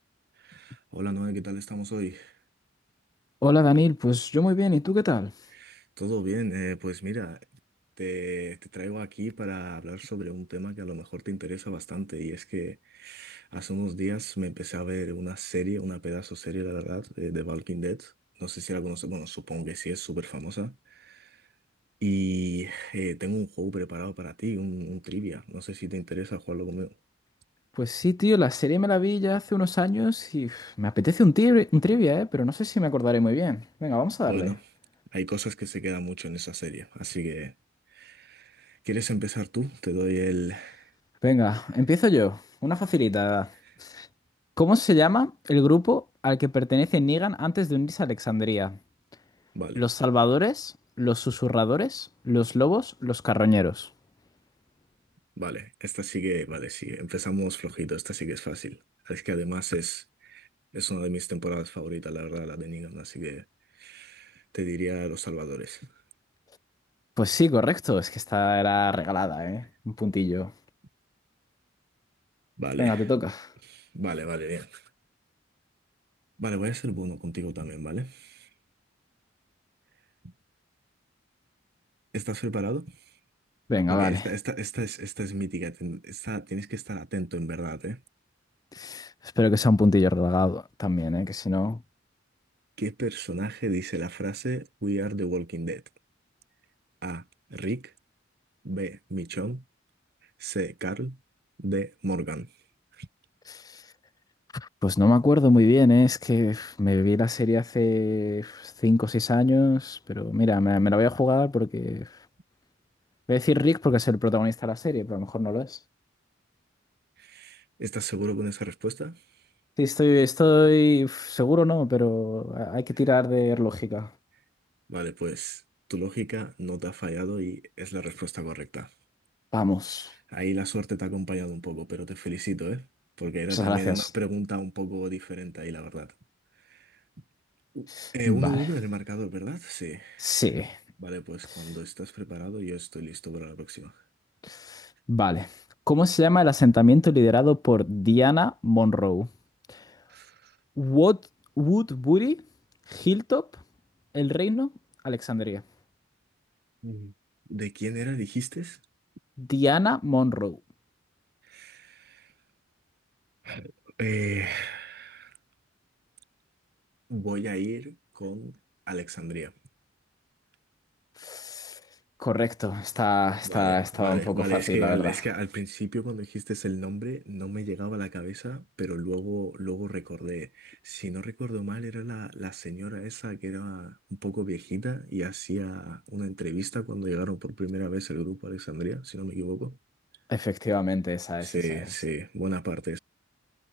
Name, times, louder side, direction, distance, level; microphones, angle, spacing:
voice 1, 0.4-2.3 5.6-7.4 8.0-18.1 18.4-21.3 22.0-26.9 34.2-34.6 35.1-37.5 37.9-40.8 49.5-49.8 55.4-58.8 59.0-60.5 60.7-63.4 63.8-65.9 72.6-73.3 73.7-74.8 76.4-78.5 80.2-80.3 82.1-82.9 83.9-88.0 92.8-95.8 97.0-97.2 97.5-97.9 98.6-99.6 100.4-101.2 101.6-102.5 103.0-103.1 117.2-119.2 124.9-125.6 125.9-128.9 130.3-132.9 133.2-136.1 136.7-136.8 137.7-140.4 141.0-143.9 150.1-150.5 156.8-157.1 157.5-158.8 161.5-162.3 163.4-163.7 164.0-165.3 167.1-168.6 168.9-169.5 173.4-189.8 191.4-193.0, right 2 dB, 55° right, 1.6 m, -32 dB
voice 2, 3.4-5.3 27.8-34.5 41.2-43.5 43.8-44.1 44.6-48.8 49.8-53.9 67.2-70.5 72.8-73.5 83.7-84.3 88.7-91.8 103.5-103.8 104.5-112.2 113.3-115.8 119.8-124.1 129.5-130.1 133.5-134.1 137.9-138.7 140.2-140.8 141.5-141.8 144.4-145.6 145.9-149.3 149.7-149.8 150.8-151.2 151.6-152.4 152.9-153.5 154.1-154.7 155.0-155.6 159.4-160.6 171.2-171.8 172.2-175.1 190.3-191.6, left 2 dB, 20° left, 0.3 m, -23 dB
head